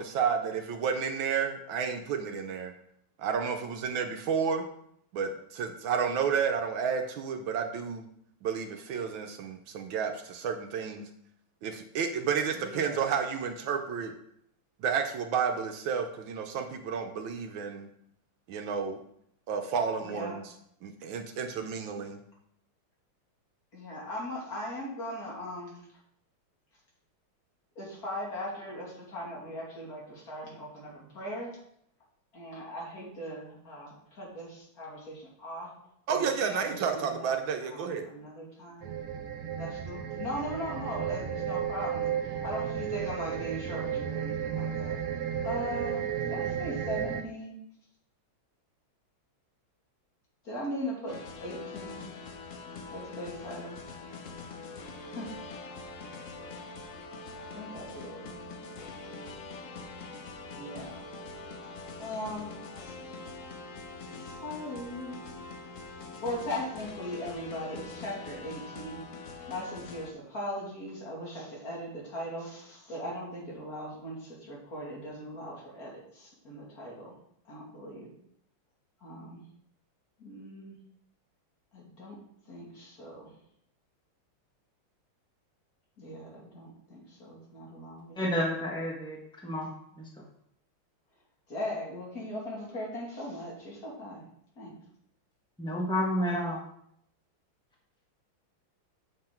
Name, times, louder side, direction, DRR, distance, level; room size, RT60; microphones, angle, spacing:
voice 1, 0.0-2.7 3.2-4.6 5.1-8.0 8.4-11.1 11.6-14.1 14.8-17.9 18.5-19.0 19.5-20.4 20.8-22.2 36.1-38.1, right 6 dB, 70° right, 5 dB, 1.4 m, -31 dB
voice 2, 12.5-13.0 20.0-20.4 23.7-25.8 27.8-31.6 32.3-35.7 36.1-37.3 37.6-38.9 39.5-45.0 45.4-47.6 50.4-52.0 52.9-53.8 55.0-55.3 57.4-58.3 60.5-61.1 61.6-62.5 62.8-62.9 64.1-65.2 65.9-69.0 69.5-77.1 77.4-78.1 79.0-79.4 80.2-80.7 81.7-82.2 82.5-83.3 86.0-88.5 91.5-94.2 94.6-94.7, equal, 45° left, -3 dB, 2.7 m, -39 dB
sound 1, 38.8-47.2, right 8 dB, 90° right, 1.6 m, -33 dB
sound 2, 51.1-70.1, left 3 dB, 75° left, 0.7 m, -43 dB
voice 3, 88.2-90.2 95.6-96.6, equal, 5° left, -2 dB, 0.4 m, -31 dB
7.4 x 5.8 x 4.4 m, 0.71 s
omnidirectional pair, 2.3 m